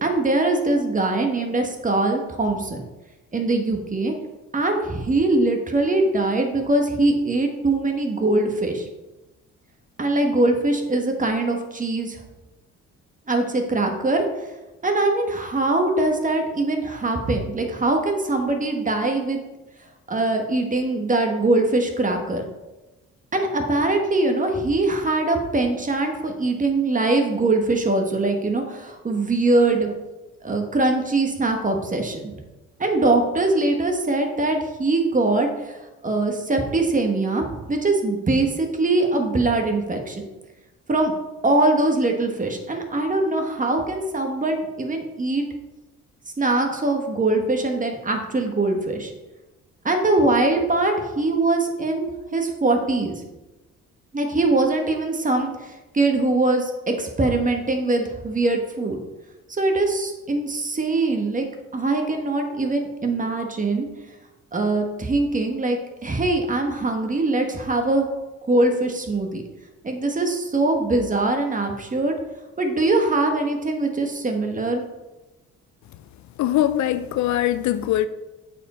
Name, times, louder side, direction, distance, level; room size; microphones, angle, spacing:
voice 1, 0.0-2.8 3.3-4.1 4.5-8.8 10.0-12.2 13.3-14.2 14.8-19.4 20.1-22.5 23.3-29.9 30.4-32.3 32.8-35.8 36.0-40.2 40.9-41.1 41.4-45.4 46.4-49.1 49.8-53.1 54.1-55.5 55.9-59.0 59.5-61.5 61.7-63.9 64.5-68.1 68.5-69.4 69.8-72.1 72.6-74.8, right 2 dB, 25° right, 1.4 m, -22 dB
voice 2, 76.4-78.1, left 12 dB, 70° left, 0.5 m, -22 dB
8.1 x 4.8 x 4.3 m
cardioid pair, 90°, 30 cm